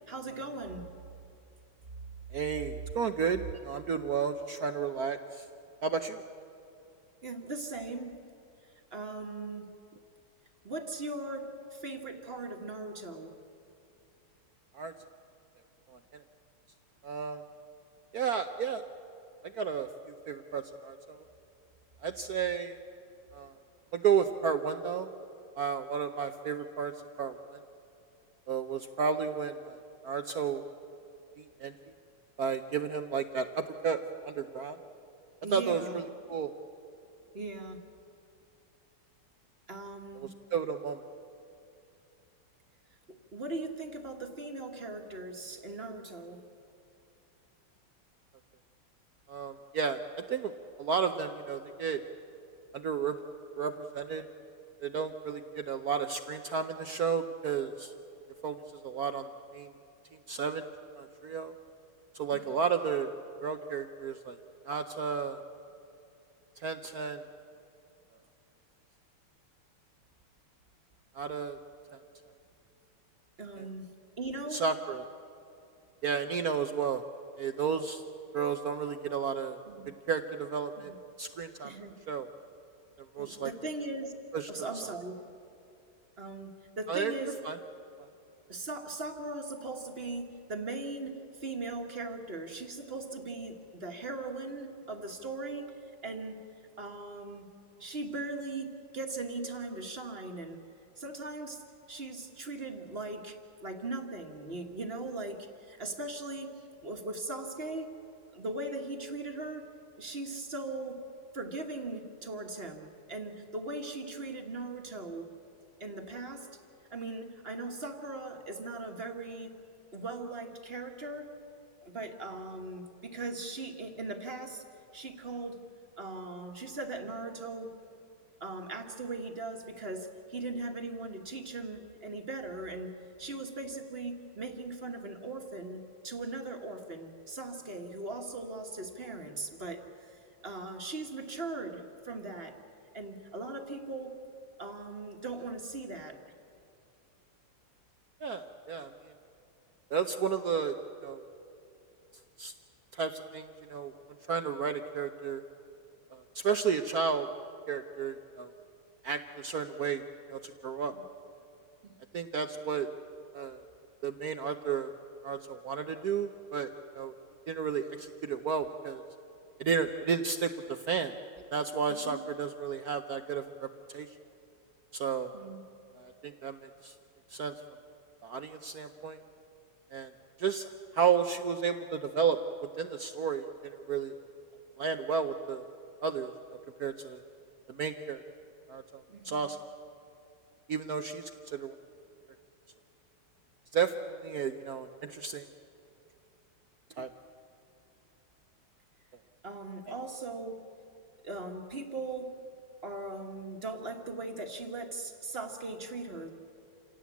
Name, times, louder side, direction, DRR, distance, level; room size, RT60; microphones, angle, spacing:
voice 1, 0.1-0.9 7.2-8.1 8.9-9.7 10.6-13.3 35.4-36.0 37.3-37.8 39.7-40.3 43.1-46.4 73.4-73.9 74.2-74.7 78.9-79.0 79.7-79.9 80.8-81.0 81.6-81.9 83.2-84.1 84.5-85.2 86.2-87.3 88.5-95.7 96.0-96.4 96.8-97.5 97.8-100.6 101.0-101.6 101.9-107.9 108.3-109.7 110.0-111.0 111.3-115.3 115.8-116.5 116.9-119.6 119.9-121.3 121.8-124.6 124.9-125.6 126.0-127.7 128.4-142.6 142.9-144.2 144.6-146.2 160.9-161.0 161.8-161.9 171.9-172.2 175.3-175.6 189.1-189.4 199.4-200.6 201.2-202.4 202.8-206.3, right 2 dB, 30° right, 4 dB, 1.5 m, -39 dB
voice 2, 2.3-5.4 5.8-6.2 14.7-14.9 15.9-16.2 17.0-17.4 18.1-18.8 19.4-21.2 22.0-22.8 23.3-23.5 23.9-25.1 25.6-26.9 27.2-27.6 28.5-29.8 30.0-30.6 31.4-31.7 32.4-34.8 35.5-36.5 40.2-41.0 49.3-50.0 50.3-50.5 50.8-52.0 52.7-53.2 53.6-54.2 54.8-57.9 58.4-59.3 59.5-59.7 60.3-60.7 61.0-61.5 62.1-63.1 63.4-64.4 64.7-65.4 66.6-67.2 71.1-71.6 73.6-73.7 74.5-75.1 76.0-77.0 77.4-78.0 78.3-79.6 80.1-80.9 81.2-81.7 82.1-82.3 83.1-83.5 84.3-84.9 86.9-87.2 87.4-87.6 88.0-88.1 148.2-149.1 149.9-150.7 151.0-151.2 152.4-152.5 152.9-153.9 154.3-155.4 156.1-157.3 157.7-158.5 159.0-160.0 160.3-160.9 162.1-162.9 163.3-163.6 164.0-164.9 165.2-167.1 167.5-169.0 169.6-171.1 171.5-174.1 174.9-175.3 176.0-176.9 177.3-177.5 178.2-179.2 179.9-180.1 180.4-182.4 182.8-184.1 184.8-185.7 186.0-186.3 186.8-187.2 187.7-188.2 188.7-189.6 190.7-191.7 193.7-195.5 197.0-197.1, right 6 dB, 70° right, 8 dB, 0.9 m, -32 dB
27.5 x 17.5 x 8.3 m, 2.7 s
omnidirectional pair, 2.4 m